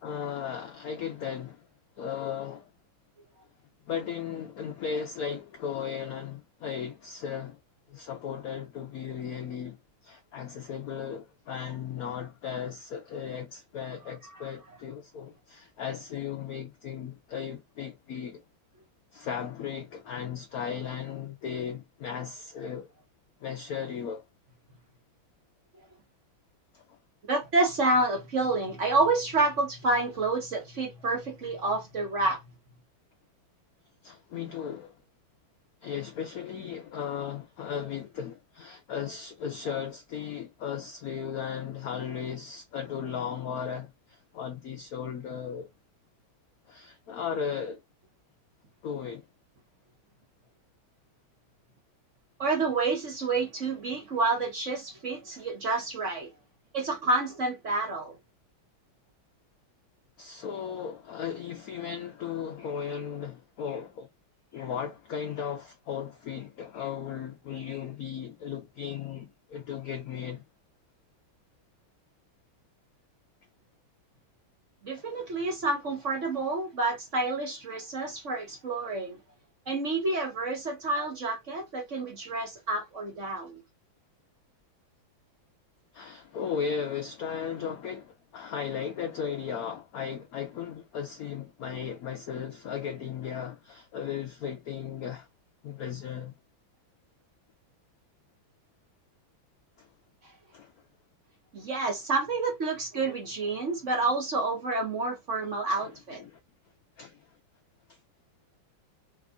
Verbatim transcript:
Uh, I get that. Uh, but in in place like Koyan, it's uh, supported to be really accessible and not as uh, exp- expensive. So as you make things, uh, you pick the fabric and style, and they mass uh, measure you up. That does sound appealing. I always struggle to find clothes that fit perfectly off the rack. Me too. Especially uh, uh, with uh, sh- uh, shirts, the uh, sleeves and always uh, too long or uh, on the shoulder or uh, too it. Or the waist is way too big while the chest fits you just right. It's a constant battle. So, uh, if you went to Hawaiian, oh, what kind of outfit uh, will, will you be looking to get made? Definitely some comfortable but stylish dresses for exploring. And maybe a versatile jacket that can be dressed up or down. Oh, yeah, Western jacket. I like that idea. I I could uh, see my myself uh, getting uh, a well fitting uh, blazer. Yes, something that looks good with jeans but also over a more formal outfit.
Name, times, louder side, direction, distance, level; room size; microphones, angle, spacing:
voice 1, 0.0-1.6 2.0-2.7 3.9-7.6 7.9-18.4 19.1-22.9 23.4-24.2 26.7-27.0 34.0-35.0 35.8-45.7 46.7-47.8 48.8-49.3 55.3-55.4 60.2-64.1 64.5-70.4 75.0-75.3 85.9-95.3 95.6-96.4 99.8-99.9 100.5-100.7 105.7-106.4 107.0-107.3 107.9-108.0, left 7 dB, 80° left, 0.8 m, -36 dB
voice 2, 27.3-32.5 52.4-56.3 56.7-58.2 74.8-79.2 79.7-83.6 101.5-106.2, right 3 dB, 45° right, 1.1 m, -29 dB
3.4 x 2.5 x 3.4 m
omnidirectional pair, 2.2 m